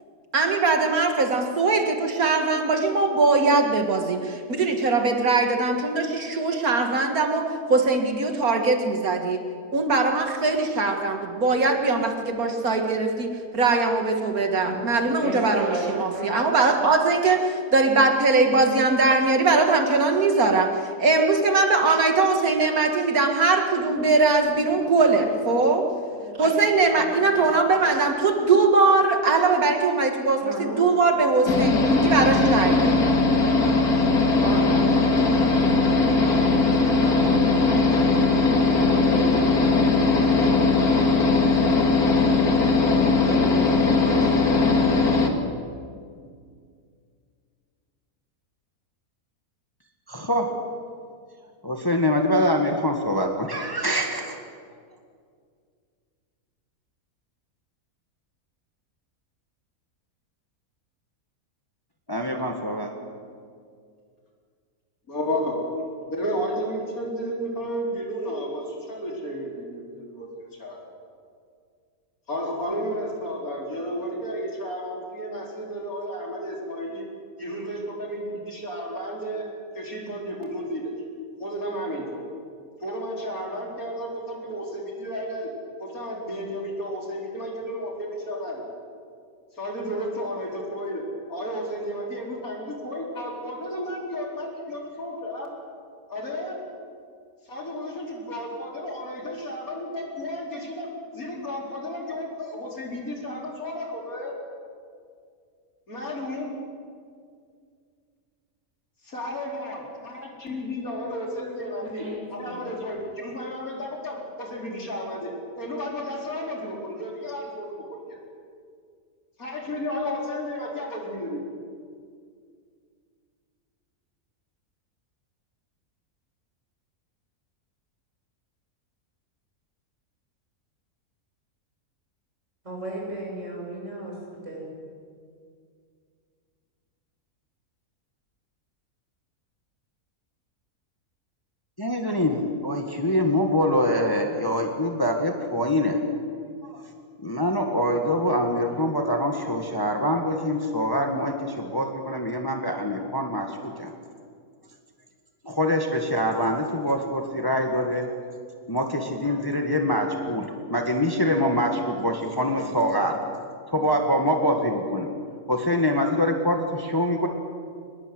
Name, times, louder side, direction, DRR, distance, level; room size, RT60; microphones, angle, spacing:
voice 1, 0.3-9.4 9.7-20.7 21.0-25.9 26.4-32.9, right 3 dB, 75° right, 4 dB, 2.3 m, -21 dB
voice 2, 15.2-16.4 25.1-25.9 26.2-26.5 26.9-27.5 30.4-30.9 31.4-32.5 34.3-36.3 36.7-37.5 39.1-39.6 43.3-44.7 111.8-112.2 112.4-112.7 132.6-134.7, right 1 dB, 55° right, -2 dB, 7.7 m, -34 dB
sound 1, 31.5-45.3, left 3 dB, 90° left, 2.5 m, -19 dB
voice 3, 50.1-50.5 51.6-54.4 62.1-62.9 141.8-146.0 146.6-146.8 147.2-153.9 155.4-158.1 158.7-163.3 163.7-165.1 165.5-167.3, left 1 dB, 15° left, 2 dB, 1.7 m, -24 dB
voice 4, 65.1-65.6 66.1-70.3 70.6-70.8 72.3-77.0 77.4-79.4 79.7-80.9 81.4-82.2 82.8-85.5 85.8-88.7 89.5-95.5 96.1-96.6 97.5-100.9 101.1-104.3 105.9-106.5 109.0-118.2 119.4-121.5, equal, 70° left, -1 dB, 4.9 m, -32 dB
24.0 x 20.5 x 7.9 m, 2.2 s
omnidirectional pair, 1.5 m